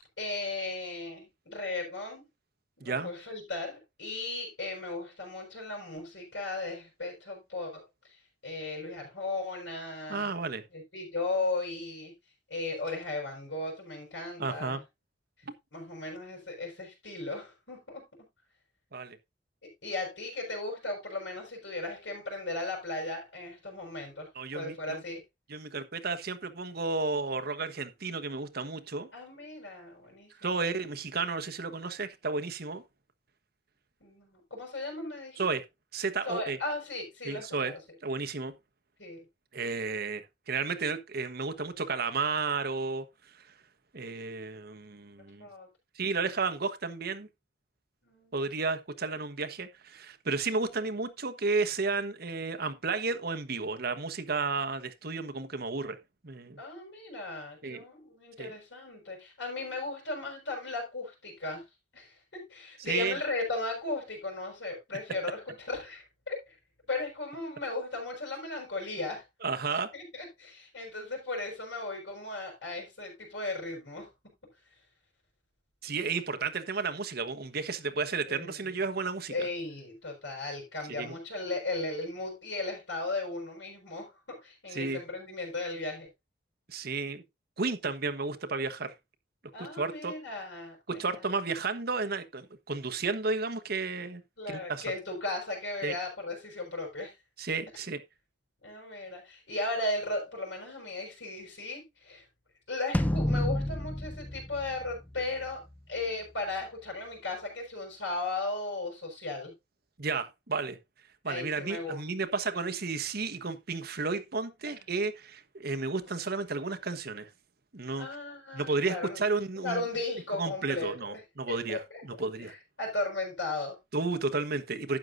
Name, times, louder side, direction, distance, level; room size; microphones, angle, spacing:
voice 1, 0.2-2.3 2.8-8.2 8.4-10.3 10.7-12.1 12.5-14.8 15.7-18.0 19.8-25.2 29.1-30.6 34.0-35.5 36.2-37.8 39.0-39.3 45.4-45.7 48.0-48.6 56.6-61.6 61.9-66.5 66.9-69.2 69.7-74.1 78.3-78.7 79.3-86.1 89.5-91.3 94.4-97.1 98.6-102.2 102.7-105.6 105.9-109.5 111.2-112.1 114.6-114.9 118.0-119.2 119.6-121.2 121.5-122.0 122.4-123.8, left 2 dB, 75° left, 5.8 m, -36 dB
voice 2, 10.1-10.6 14.4-14.8 15.5-15.6 18.9-19.2 24.3-25.0 25.5-29.1 30.4-32.8 35.4-35.6 35.9-36.6 37.2-37.7 38.0-38.6 39.5-43.1 43.9-45.5 46.0-47.3 48.3-56.0 56.2-56.6 57.6-57.8 58.4-58.5 62.9-63.2 69.4-69.9 75.8-79.5 80.9-81.1 84.7-85.0 86.7-87.2 87.6-88.9 89.6-90.1 90.9-94.2 94.5-94.8 95.8-95.9 97.4-98.0 110.0-110.8 111.2-117.3 117.7-118.1 118.5-119.8 120.4-122.5 123.9-125.0, right 4 dB, 60° right, 1.2 m, -32 dB
sound 1, 102.9-105.5, left 1 dB, 10° left, 0.4 m, -30 dB
12.0 x 9.2 x 2.6 m
head